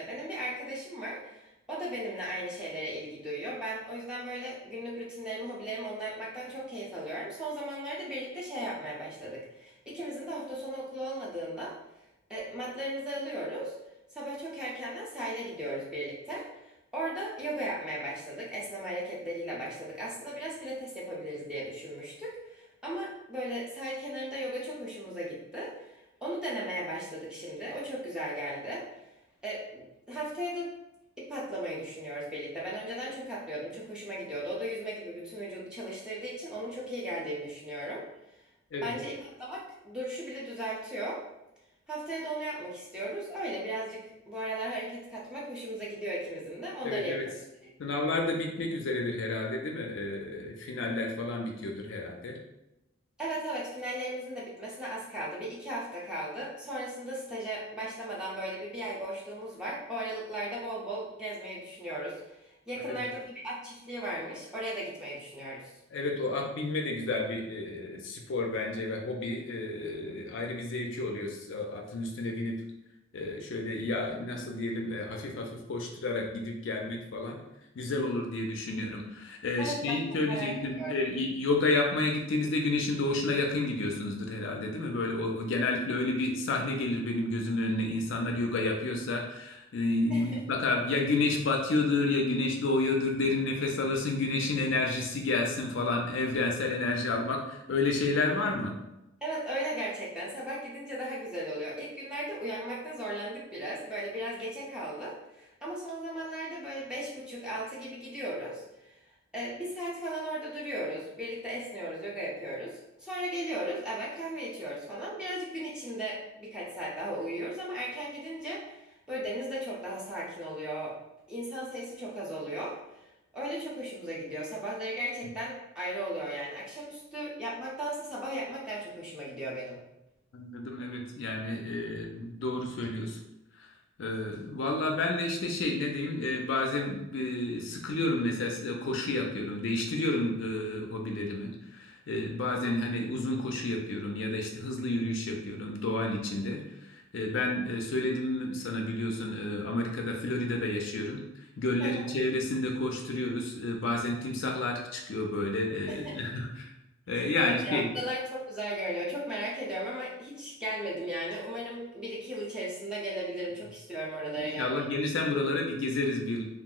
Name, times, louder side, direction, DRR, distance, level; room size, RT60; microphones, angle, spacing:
voice 1, 0.0-11.8 12.3-13.7 14.1-28.8 29.4-30.7 31.2-38.0 38.8-41.2 41.9-47.3 53.2-65.7 79.6-80.0 80.3-80.5 80.8-80.9 90.1-90.4 99.2-108.9 109.3-120.9 121.3-129.8 151.8-152.1 155.9-156.3 157.1-164.9, right 1 dB, 5° right, -6 dB, 0.6 m, -37 dB
voice 2, 46.8-47.2 47.8-52.4 62.9-63.0 65.9-72.6 73.1-77.4 77.8-98.7 130.3-133.2 133.6-133.7 134.0-151.2 151.6-156.7 157.1-157.9 164.4-166.4, left 2 dB, 60° left, 2 dB, 0.4 m, -31 dB
2.5 x 2.0 x 3.6 m, 0.91 s
head